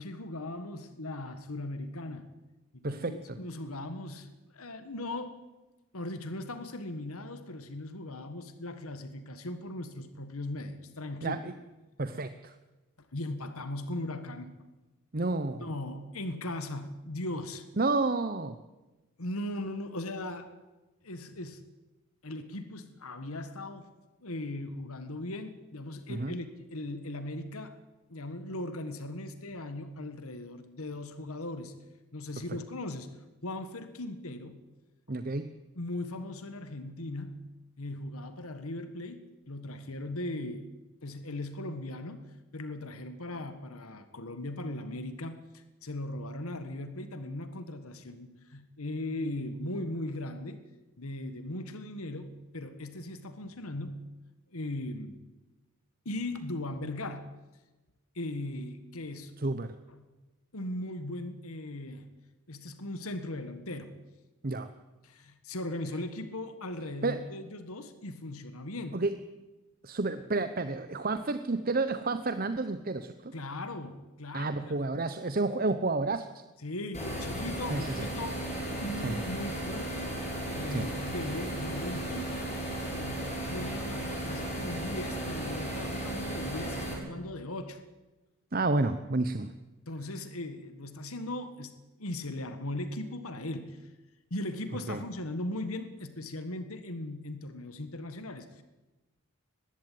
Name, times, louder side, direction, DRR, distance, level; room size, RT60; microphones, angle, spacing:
voice 1, 0.0-2.3 2.7-5.4 5.9-11.4 13.1-14.5 15.6-17.6 19.2-20.5 21.0-21.6 22.2-23.9 24.2-27.8 28.1-31.8 32.1-34.6 35.8-37.5 37.8-40.7 41.0-50.6 51.0-54.1 54.5-55.2 56.1-57.3 58.2-59.3 59.9-60.0 60.5-62.1 62.5-64.0 65.0-69.0 73.3-74.8 76.6-78.5 78.7-80.2 80.5-82.5 82.9-87.8 89.9-91.7 92.0-93.8 94.3-98.6, left 1 dB, 75° left, 10 dB, 1.6 m, -38 dB
voice 2, 2.8-3.4 11.2-11.5 12.0-12.5 15.1-15.6 17.8-18.6 26.1-26.3 35.1-35.5 59.4-59.7 64.4-64.7 67.0-67.2 68.9-69.1 69.8-73.3 74.3-76.3 77.7-78.1 79.0-79.2 80.7-80.9 88.5-89.5 94.9-95.0, right 3 dB, 40° right, 11 dB, 0.8 m, -30 dB
sound 1, 76.9-86.9, right 1 dB, 30° left, 7.6 m, -35 dB
20.5 x 15.5 x 9.3 m, 1.1 s
head